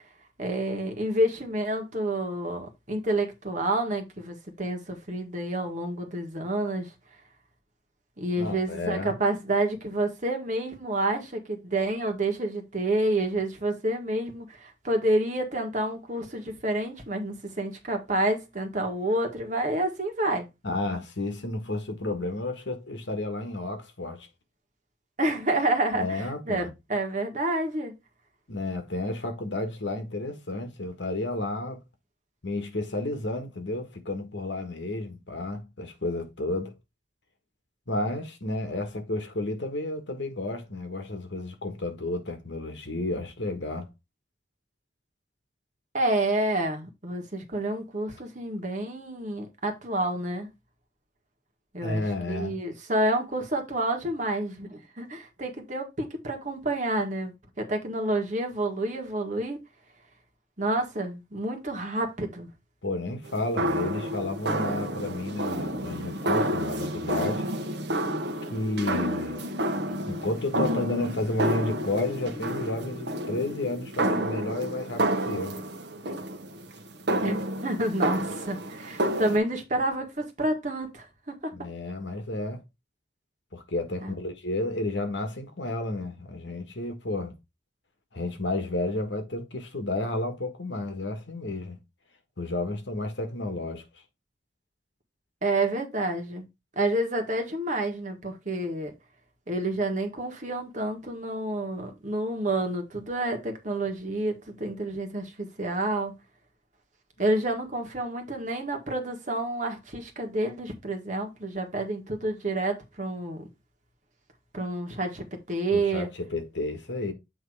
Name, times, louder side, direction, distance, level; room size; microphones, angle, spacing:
voice 1, 0.4-6.9 8.2-20.5 25.2-27.9 45.9-50.5 51.7-59.6 60.6-62.5 77.2-81.1 81.4-81.5 84.0-84.1 95.4-96.5 96.7-98.9 99.5-106.1 107.2-113.5 114.5-116.1, right 1 dB, 40° right, 1.6 m, -29 dB
voice 2, 8.4-9.2 20.6-24.3 25.9-26.7 28.5-31.8 32.4-36.7 37.9-43.9 51.8-52.6 62.8-67.4 68.5-69.4 70.1-75.6 81.5-82.6 83.5-87.4 88.1-91.8 92.4-93.8 115.7-117.1, left 2 dB, 75° left, 1.5 m, -32 dB
Gormley model sculpture, 63.2-79.4, right 1 dB, 60° right, 1.1 m, -30 dB
7.8 x 3.2 x 4.7 m
head